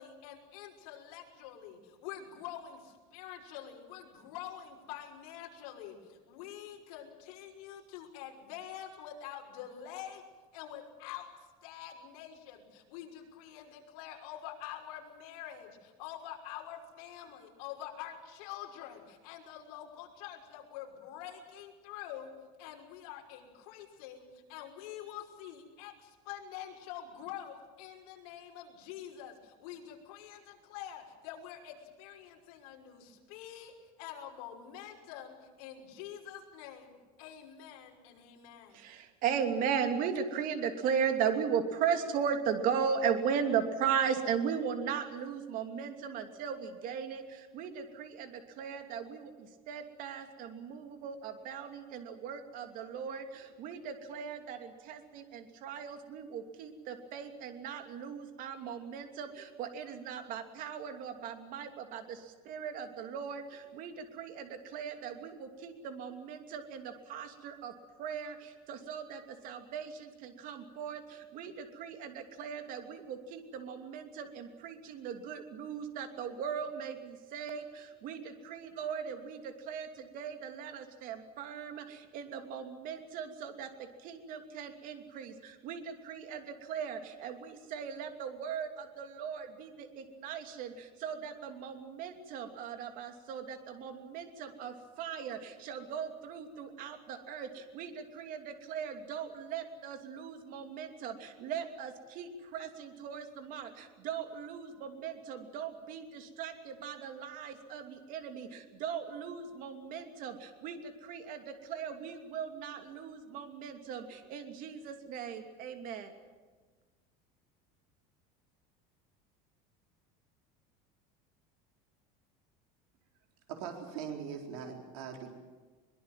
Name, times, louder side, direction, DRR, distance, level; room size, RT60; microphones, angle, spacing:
voice 1, 0.0-10.2 10.5-22.3 22.6-36.9 37.2-38.8, left 10 dB, 70° left, 1 dB, 6.0 m, -46 dB
voice 2, 38.7-67.7 68.0-116.1, right 7 dB, 45° right, 6 dB, 2.9 m, -38 dB
voice 3, 123.5-125.3, right 7 dB, 85° right, 3 dB, 4.3 m, -41 dB
23.0 x 22.0 x 7.6 m, 1.4 s
cardioid pair, 160°, 19 cm